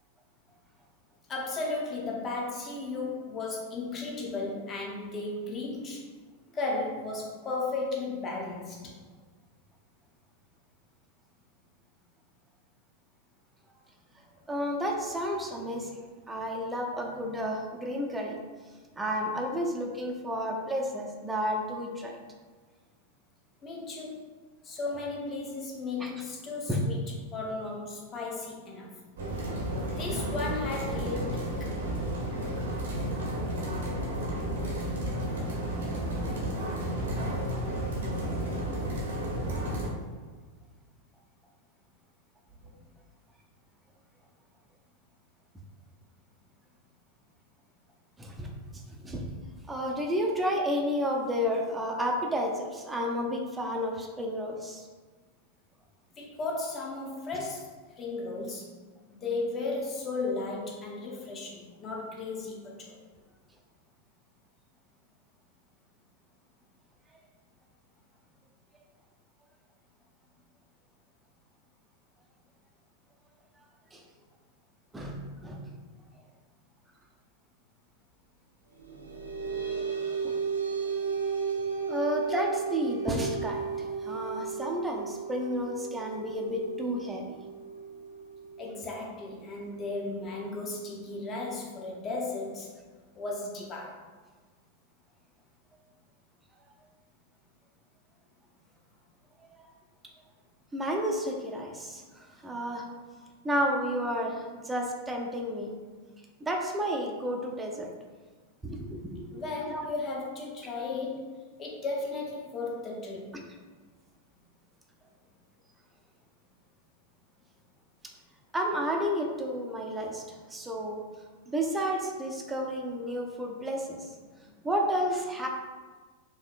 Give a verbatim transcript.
Absolutely, the pad see ew was incredible and the green curry was perfectly balanced. Uh, that sounds amazing. I love a good uh, green curry. I'm always looking for places that do it right. Me too. So many places make it too sweet or not spicy enough. This one had a little kick. Uh, did you try any of their uh, appetizers? I'm a big fan of spring rolls. We got some fresh spring rolls. They were so light and refreshing, not crazy at all. Uh, that's the best kind. Uh, sometimes spring rolls can be a bit too heavy. Exactly, and their mango sticky rice for a dessert was divine. Mango sticky rice. Uh, now you are just tempting me. That's my go to dessert. Well, you have to try it. It definitely worth the trip. I'm adding it to my list. So, besides discovering new food places, what else ha-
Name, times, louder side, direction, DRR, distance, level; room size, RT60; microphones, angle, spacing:
voice 1, 1.3-6.0 6.5-8.9 23.6-24.2 24.6-27.0 27.3-28.9 30.0-31.7 56.2-58.7 59.1-62.9 88.6-92.7 93.2-93.9 109.3-111.2 111.6-113.4, left 3 dB, 25° left, -2 dB, 0.8 m, -35 dB
voice 2, 14.5-15.9 16.3-18.4 19.0-22.2 26.0-26.1 26.7-26.8 37.0-37.2 48.2-49.3 49.7-54.9 73.9-74.0 74.9-75.7 80.2-80.3 81.9-87.2 99.6-99.7 100.7-102.8 103.4-105.7 106.4-107.9 108.6-109.9 113.3-113.4 118.5-120.2 120.5-121.0 121.5-124.0 124.6-125.5, equal, 10° right, 1 dB, 0.5 m, -31 dB
Grist Mill Process Stop, 29.2-39.9, right 1 dB, 65° right, 0.8 m, -32 dB
sound 1, 78.8-89.8, right 5 dB, 85° right, 0.5 m, -34 dB
4.3 x 2.8 x 2.4 m, 1.4 s
figure-of-eight pair, 90°, 0 cm